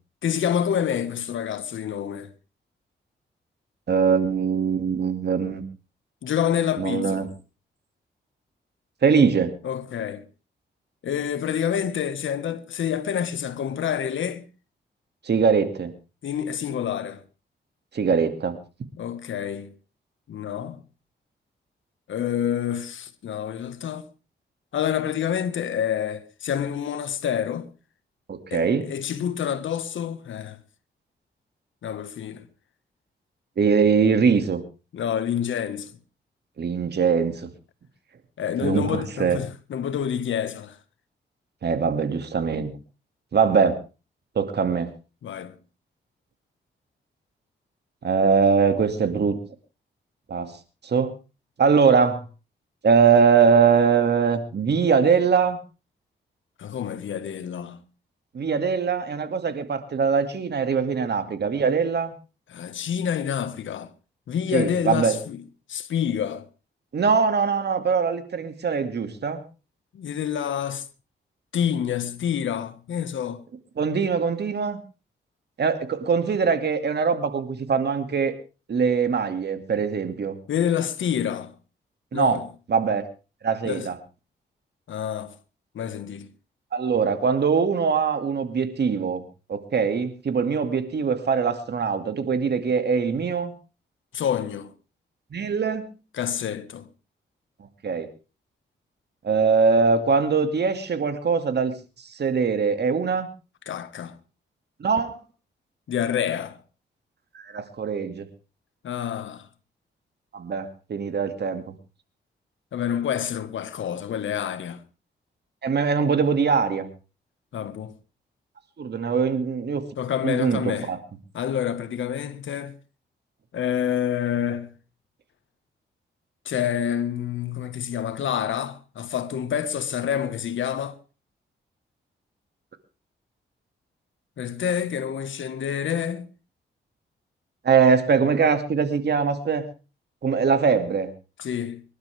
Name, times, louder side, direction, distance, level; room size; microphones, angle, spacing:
voice 1, 0.2-2.3 6.2-7.3 9.6-10.2 11.0-14.4 16.2-17.2 19.0-19.7 20.3-20.8 22.1-24.1 24.7-27.7 28.5-30.6 31.8-32.5 34.9-35.9 38.4-40.8 45.2-45.5 56.6-57.8 62.5-63.9 64.3-65.4 65.7-66.4 69.9-70.9 71.5-73.4 80.5-81.5 82.1-82.5 83.6-83.9 84.9-85.3 85.7-86.3 94.1-94.7 96.1-96.9 103.7-104.2 105.9-106.6 108.8-109.5 112.7-114.8 117.5-117.9 120.0-121.0 121.3-122.8 123.5-124.7 126.4-131.0 134.4-136.3 141.4-141.8, left 9 dB, 80° left, 1.6 m, -28 dB
voice 2, 3.9-5.6 6.8-7.3 9.0-9.5 15.2-15.9 17.9-18.6 28.3-28.9 33.6-34.6 36.6-37.5 38.6-39.4 41.6-42.7 43.3-43.8 44.4-44.9 48.0-49.3 50.3-50.5 50.8-51.1 51.6-52.2 52.8-55.6 58.3-62.1 64.5-65.2 66.9-69.4 73.8-74.8 75.6-78.3 78.7-80.4 82.1-82.4 82.7-83.0 83.4-84.0 86.7-89.2 89.5-93.5 95.3-95.9 97.8-98.1 99.2-101.7 102.1-103.3 104.8-105.2 107.5-108.3 110.3-111.7 115.6-116.9 118.8-119.8 120.2-121.0 137.6-139.6 140.2-141.1, right 5 dB, 60° right, 2.4 m, -22 dB
25.0 x 12.0 x 3.5 m
cardioid pair, 80°, 20 cm